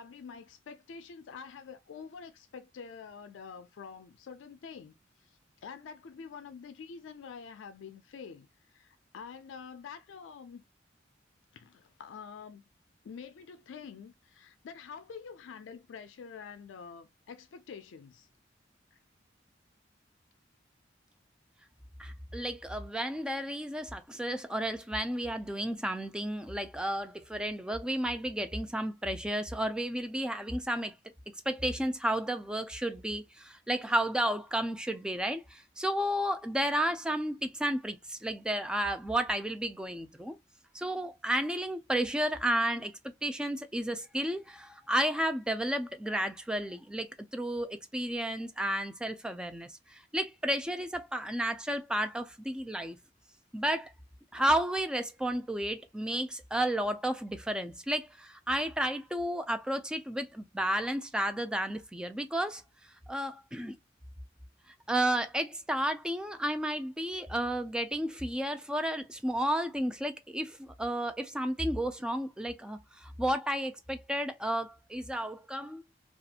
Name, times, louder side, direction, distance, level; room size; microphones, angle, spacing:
voice 1, 0.0-10.6 11.5-12.7 13.0-18.3 18.9-19.0, left 6 dB, 80° left, 0.4 m, -47 dB
voice 2, 22.0-30.9 31.5-40.4 40.7-42.9 43.2-53.0 53.5-53.9 54.3-62.6 63.1-63.8 64.9-75.8, right 1 dB, 5° right, 0.3 m, -32 dB
2.8 x 2.4 x 2.3 m
head